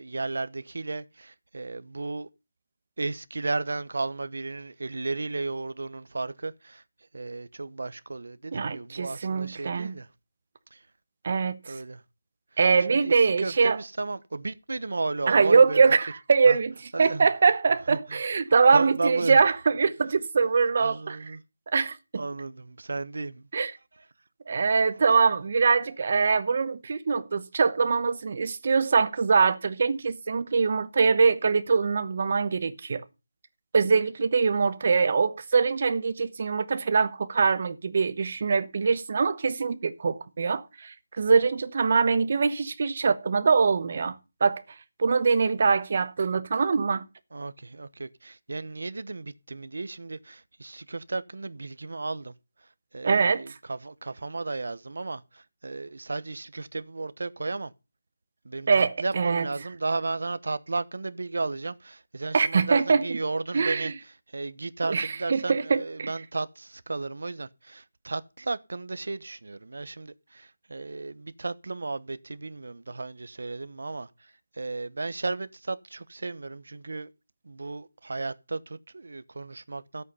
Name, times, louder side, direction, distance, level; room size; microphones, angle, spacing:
voice 1, 0.0-2.3 3.0-6.8 7.1-10.1 10.7-10.8 11.7-12.0 12.9-15.8 16.5-16.6 16.9-17.3 17.9-18.2 18.7-19.4 20.8-21.4 22.2-23.5 47.3-52.3 52.9-57.7 58.4-63.9 64.3-74.1 74.6-77.1 77.4-80.0, right 3 dB, 55° right, 0.9 m, -34 dB
voice 2, 8.5-9.9 11.2-11.8 12.6-13.8 15.3-21.3 21.7-22.2 23.5-23.7 24.5-33.0 33.7-44.6 45.0-47.0 53.0-53.4 58.7-59.5 62.3-63.2 63.5-63.9 64.9-66.1, right 5 dB, 30° right, 0.9 m, -23 dB
14.0 x 8.3 x 5.5 m
figure-of-eight pair, 180°, 0 cm